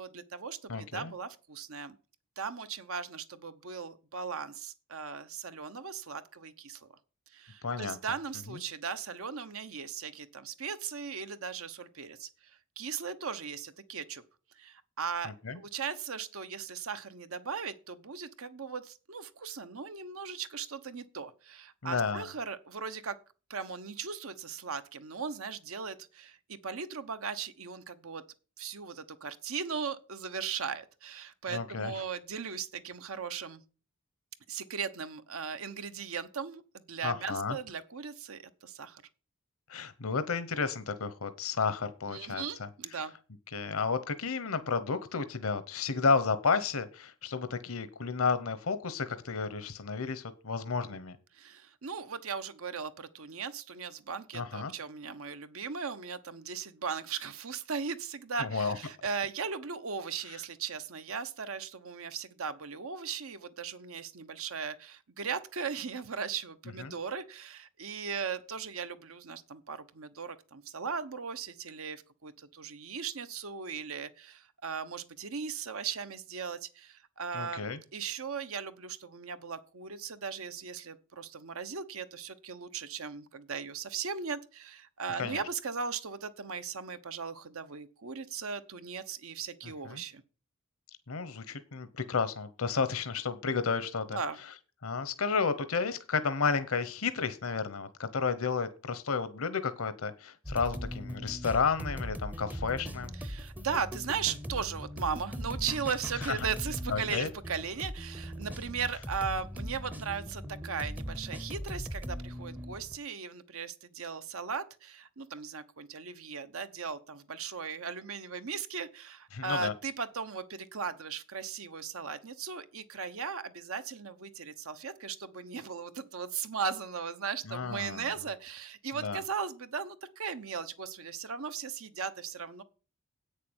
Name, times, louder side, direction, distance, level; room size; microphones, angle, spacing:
voice 1, 0.0-1.9 2.4-6.9 7.3-12.3 12.8-14.2 14.6-23.2 23.5-28.2 28.6-33.6 34.5-39.0 42.1-43.1 51.3-77.6 77.9-90.2 94.1-94.4 103.2-132.6, right 6 dB, 70° right, 1.0 m, -38 dB
voice 2, 0.7-1.1 7.6-8.0 8.5-8.6 15.2-15.6 21.8-22.3 31.5-32.0 37.0-37.6 39.7-42.7 43.5-51.2 54.3-54.7 58.4-58.8 66.8-66.9 77.3-77.8 85.2-85.4 89.8-90.0 91.1-94.2 94.8-103.1 106.2-106.4 106.9-107.3 119.3-119.7 127.5-128.0 128.9-129.2, left 5 dB, 70° left, 0.9 m, -32 dB
sound 1, 100.4-113.0, equal, 10° right, 0.7 m, -40 dB
8.6 x 6.6 x 7.9 m
head